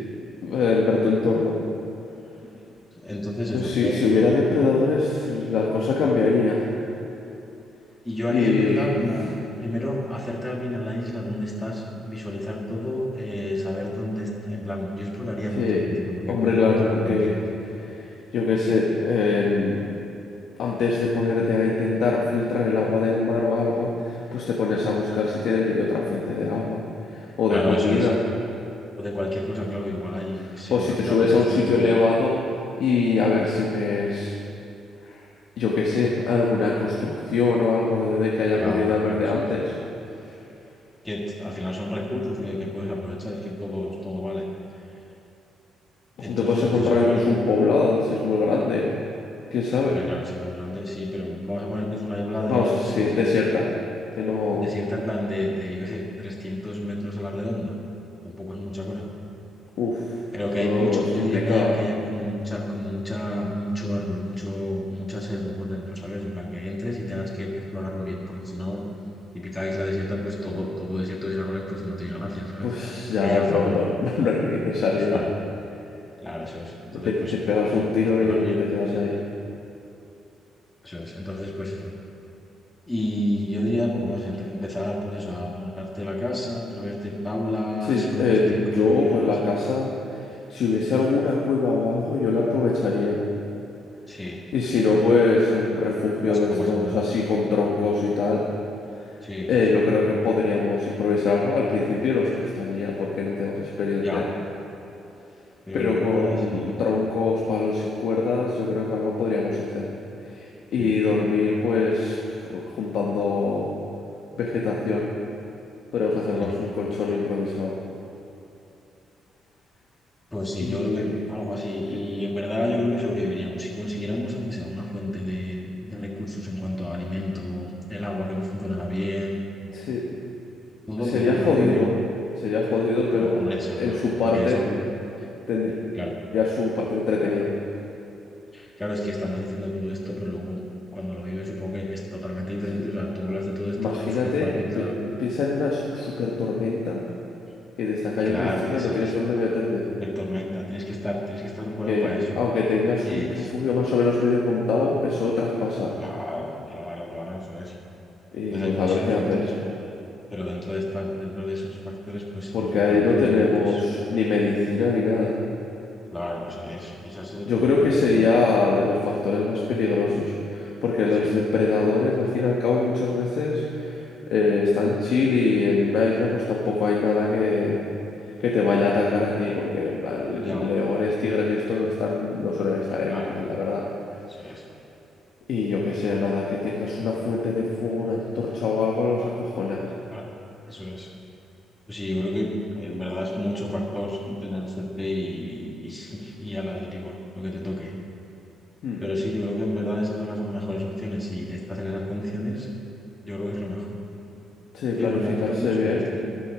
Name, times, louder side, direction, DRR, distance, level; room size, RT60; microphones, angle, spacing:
voice 1, 0.4-1.6 3.5-6.7 8.3-8.9 15.6-15.8 16.3-17.4 17.9-18.1 18.3-19.9 20.6-26.8 27.1-28.1 30.7-32.4 32.8-34.4 35.0-35.2 35.6-39.7 46.2-48.9 49.5-50.0 52.5-53.7 54.1-54.7 59.8-60.2 60.5-61.8 72.6-75.2 76.9-79.2 87.8-90.2 90.5-93.2 94.5-98.4 99.0-99.1 99.5-104.2 105.7-109.9 110.3-110.4 110.7-113.7 114.4-115.1 115.9-117.7 120.6-121.1 121.9-122.0 129.7-130.0 131.1-131.9 132.3-133.4 133.8-134.6 135.5-135.7 136.3-137.5 143.8-144.5 144.7-144.9 145.2-147.0 147.8-149.9 151.9-152.1 152.4-155.9 158.3-159.4 162.5-165.3 167.5-177.8 178.4-183.8 185.5-189.9 198.8-199.0 204.7-206.0, left 4 dB, 75° left, -3 dB, 1.3 m, -23 dB
voice 2, 3.0-4.6 8.0-17.6 27.5-28.1 29.0-31.9 38.5-39.5 41.0-44.5 44.7-44.8 46.2-47.4 49.9-53.2 54.5-57.7 58.2-59.1 60.3-68.9 69.3-72.7 73.2-73.8 75.1-75.3 76.2-77.3 77.7-78.7 80.8-81.9 82.9-89.3 94.1-94.4 96.3-97.2 99.2-99.8 103.9-104.3 105.7-106.8 110.8-111.0 116.4-116.6 120.3-129.5 130.9-131.9 132.8-134.8 135.2-135.3 135.9-136.1 138.5-140.6 140.9-145.0 148.2-149.1 149.9-152.4 153.0-153.5 156.0-157.8 158.5-159.5 160.3-163.8 166.1-168.3 171.2-171.4 180.3-180.7 183.1-183.4 184.4-184.6 190.1-190.3 190.7-191.1 191.9-197.9 199.0-202.7 203.2-204.0 205.0-206.2, left 1 dB, 15° left, -3 dB, 1.8 m, -30 dB
13.5 x 10.0 x 4.9 m, 2.9 s
cardioid pair, 90°, 0 cm